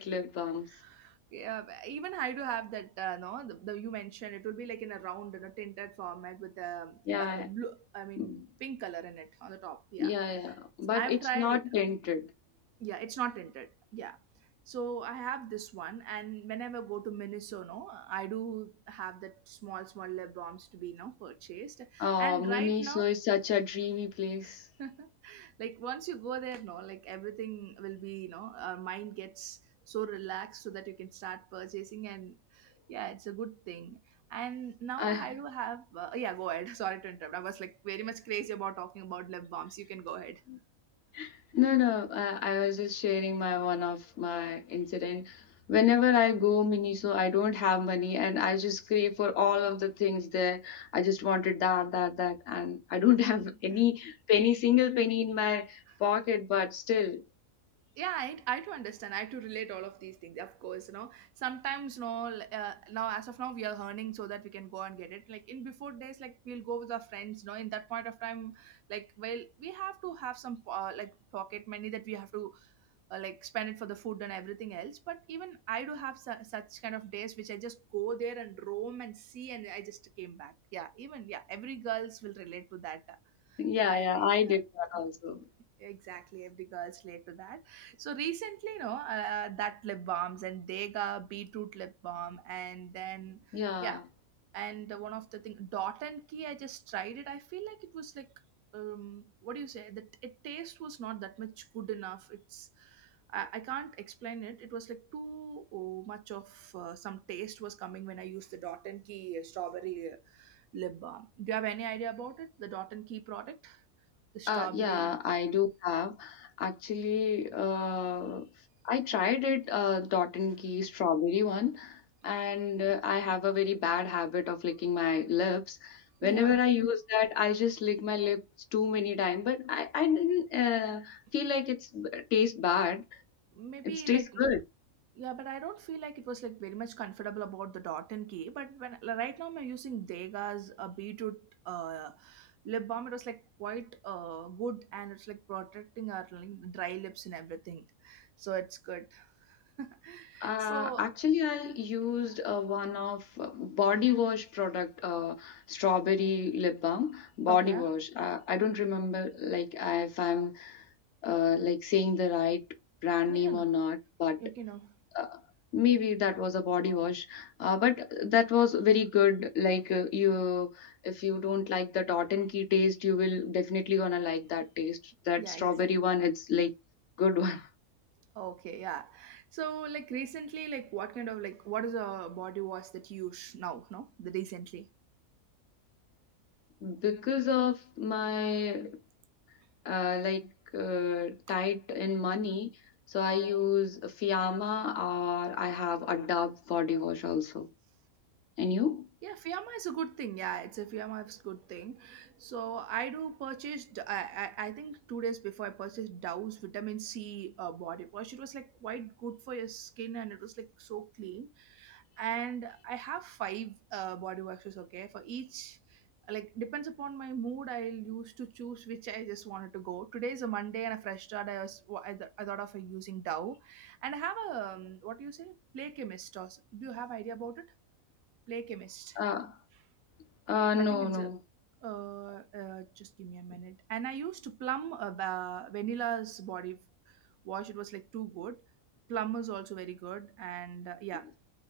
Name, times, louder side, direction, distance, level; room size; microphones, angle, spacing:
voice 1, 0.0-0.7 7.1-7.5 8.2-8.4 10.0-12.3 22.0-24.6 35.0-35.3 41.1-45.4 45.7-57.2 83.6-85.4 93.5-94.0 114.5-118.5 118.8-128.4 128.7-133.0 133.8-134.6 150.4-160.8 161.2-162.6 163.0-164.4 165.1-165.4 165.7-175.0 175.2-176.7 177.2-177.7 186.8-188.9 189.8-192.7 193.1-197.7 198.6-199.1 229.2-229.5 230.5-231.4, left 8 dB, 65° left, 1.0 m, -29 dB
voice 2, 0.7-10.1 10.5-10.6 10.9-11.6 12.8-14.2 14.7-23.1 24.4-24.5 24.8-29.6 29.9-34.0 34.3-40.4 53.7-53.8 58.0-72.7 73.1-83.2 83.5-84.6 85.8-94.0 94.5-98.3 98.7-113.8 114.3-115.2 126.2-126.6 133.5-134.4 135.2-151.1 152.2-152.4 157.5-157.9 163.3-163.7 164.4-165.0 174.6-174.7 175.4-175.7 178.4-184.9 191.5-191.6 199.2-216.0 216.3-227.7 228.5-229.2 230.8-231.3 231.8-236.8 237.1-237.2 237.4-238.6 239.1-241.3, right 10 dB, 85° right, 1.0 m, -39 dB
3.8 x 2.9 x 2.2 m
omnidirectional pair, 1.4 m